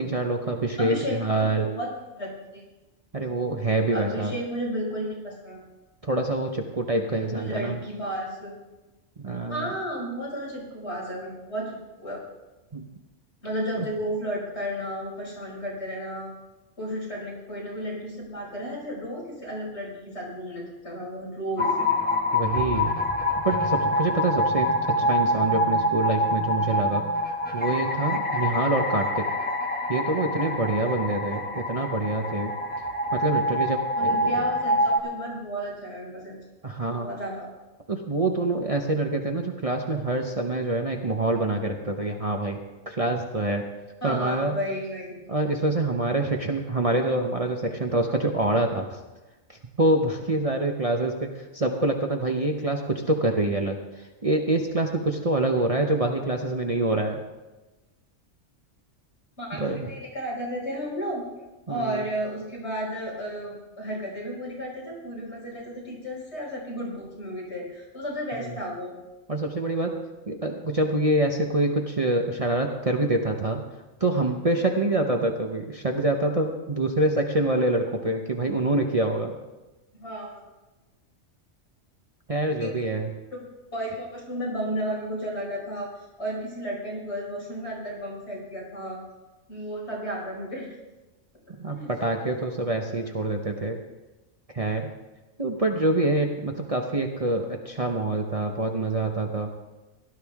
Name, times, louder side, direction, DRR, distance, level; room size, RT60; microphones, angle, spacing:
voice 1, 0.0-1.7 3.1-4.3 6.0-7.8 9.2-9.7 12.7-12.9 13.8-13.9 22.3-22.9 23.4-27.0 27.5-29.2 29.9-32.5 33.1-34.3 36.6-37.1 37.9-43.6 44.0-44.5 45.3-49.0 49.5-57.2 59.6-59.9 61.7-62.1 68.4-68.5 69.3-69.9 70.3-73.6 74.0-79.4 82.3-83.1 91.6-93.8 94.5-94.9 95.4-99.5, right 2 dB, 30° right, 1 dB, 0.9 m, -26 dB
voice 2, 0.8-1.9 2.2-2.6 3.9-5.6 7.1-8.5 9.5-12.2 13.4-16.3 16.8-21.7 34.0-36.4 37.0-37.5 44.0-45.3 59.4-61.2 61.7-69.0 80.0-80.4 82.6-82.9 83.3-83.5 83.7-85.9 86.2-89.0 89.5-90.8 91.7-91.9 92.2-92.3 92.9-93.1, equal, 60° left, -4 dB, 5.4 m, -33 dB
sound 1, 21.6-35.0, left 1 dB, 10° left, 1.2 m, -26 dB
17.5 x 12.0 x 3.6 m, 1.1 s
omnidirectional pair, 1.3 m